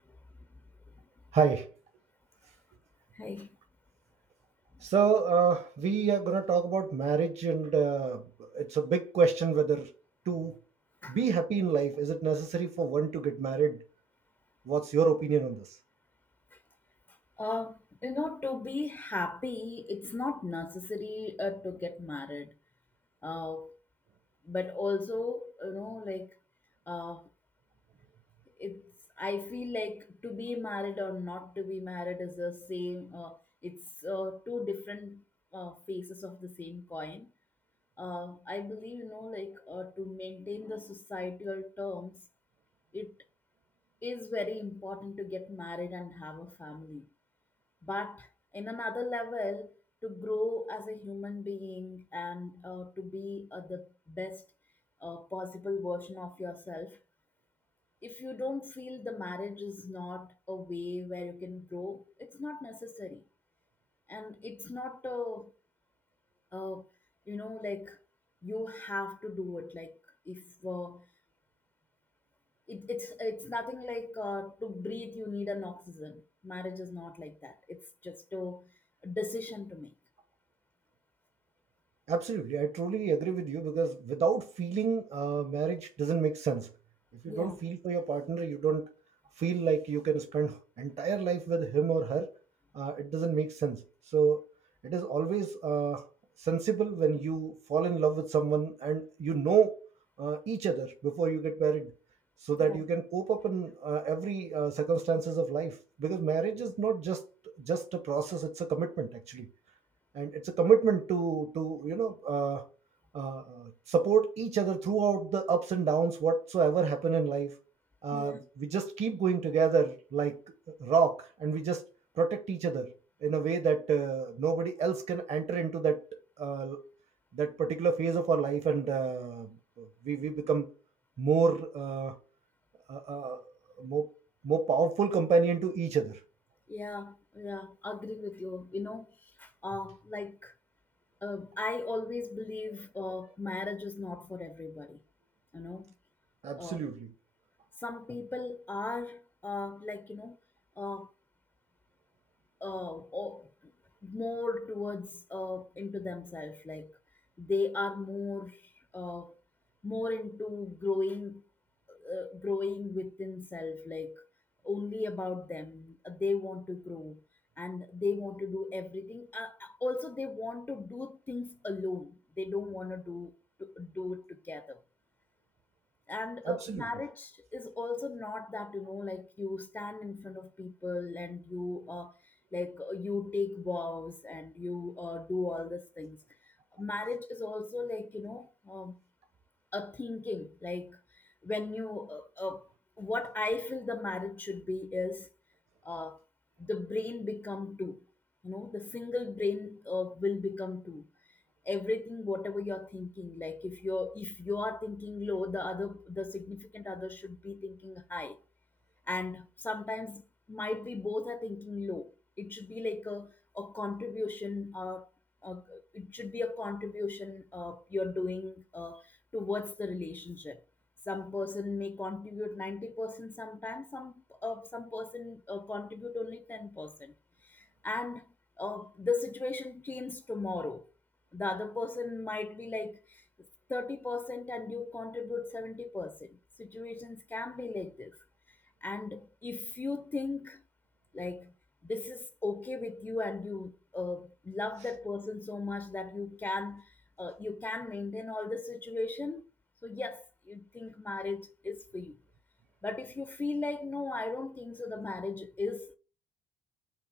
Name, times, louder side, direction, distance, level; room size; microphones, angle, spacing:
voice 1, 1.3-1.7 4.8-8.3 8.5-9.9 10.3-10.5 11.1-13.8 14.7-15.8 82.1-86.7 87.2-88.9 89.4-92.3 92.7-94.4 94.8-96.1 96.4-99.7 100.2-101.9 102.4-107.2 107.7-109.5 110.1-112.6 113.1-117.5 118.0-120.4 120.8-121.8 122.2-122.9 123.2-126.0 126.4-126.8 127.3-130.7 131.2-132.2 132.9-133.4 133.8-134.1 134.4-136.2 146.4-147.1 176.5-176.8, right 6 dB, 45° right, 0.7 m, -29 dB
voice 2, 3.1-3.6 4.7-4.9 11.0-11.2 16.5-16.6 17.1-22.5 23.2-23.8 24.4-26.4 26.9-27.3 28.6-35.2 35.5-37.3 38.0-42.3 42.9-43.2 44.0-47.1 47.8-49.7 50.0-54.5 55.0-57.0 58.0-63.2 64.1-65.5 66.5-66.9 67.3-68.0 68.4-70.0 70.3-71.1 72.7-78.7 79.0-79.9 87.3-87.6 102.6-102.8 118.1-118.4 136.7-140.5 141.2-145.0 145.5-145.9 146.6-146.8 147.8-150.4 150.8-151.1 152.6-153.7 154.0-157.0 157.4-159.4 159.8-161.4 161.9-164.3 164.6-167.2 167.6-174.8 176.1-189.0 189.7-192.7 193.0-195.3 195.8-196.2 196.6-198.0 198.4-208.4 209.1-215.1 215.4-220.6 221.1-227.1 227.4-230.9 231.3-233.3 233.7-238.2 238.5-240.6 241.1-241.5 241.8-249.4 249.8-252.2 252.8-256.0, left 3 dB, 15° left, 0.4 m, -37 dB
5.3 x 2.4 x 4.0 m
hypercardioid pair, 65°, 15 cm